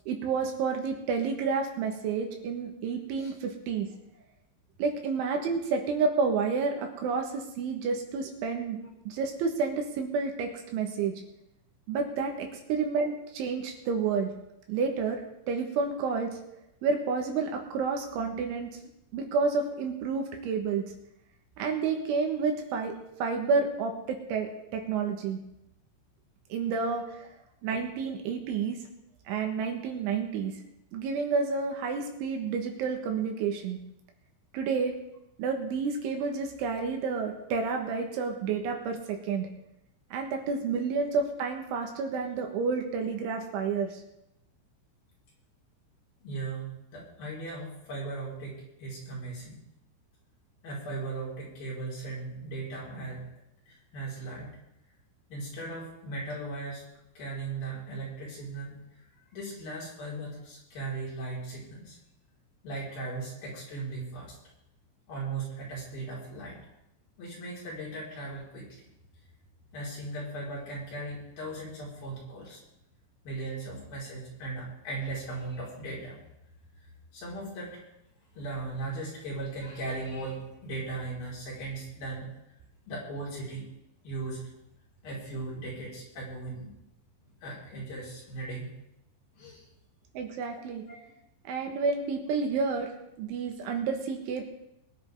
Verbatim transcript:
It was for the telegraph message in eighteen fifties. Like imagine setting up a wire across a sea just to spend just to send a simple text message. But that experiment changed the world. Later, telephone calls were possible across continents because of improved cables, and they came with fi- fiber optic te- technology. In the nineteen eighties and nineteen nineties, giving us a high speed digital communication. Today, now these cables just carry the terabytes of data per second, and that is millions of times faster than the old telegraph wires. Yeah, the idea of fiber optic is amazing. A fiber optic cable sends data as, as light. Instead of metal wires carrying the electric signal, these glass fibers carry light signals. Light travels extremely fast, almost at a speed of light, which makes the data travel quickly. A single fiber can carry thousands of phone calls, millions of messages, and an endless amount of data. Some of that la- largest cable can carry more data in a seconds than the old city used a few decades ago in uh, just in a day. Exactly. And when people hear these undersea cables,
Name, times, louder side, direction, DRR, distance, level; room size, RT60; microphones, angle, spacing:
voice 1, 0.1-3.9 4.8-8.8 9.1-11.2 11.9-14.3 14.7-16.3 16.8-18.7 19.1-20.8 21.6-25.4 26.5-27.2 27.6-28.8 29.3-30.5 30.9-33.8 34.5-34.9 35.4-39.5 40.1-44.0 90.2-90.8 91.5-92.9 93.2-94.4, right 5 dB, 75° right, 3 dB, 3.7 m, -30 dB
voice 2, 46.2-48.5 48.8-49.6 50.6-53.2 53.7-54.5 55.3-56.8 57.2-58.8 59.3-62.0 62.6-64.4 65.1-66.6 67.2-68.9 69.7-72.6 73.2-76.2 77.1-77.7 78.3-82.3 82.8-83.6 84.0-84.5 85.0-86.7 87.4-88.7 89.3-89.6 90.9-91.0, right 2 dB, 45° left, -6 dB, 6.0 m, -38 dB
22.0 x 10.5 x 3.6 m, 0.83 s
omnidirectional pair, 5.8 m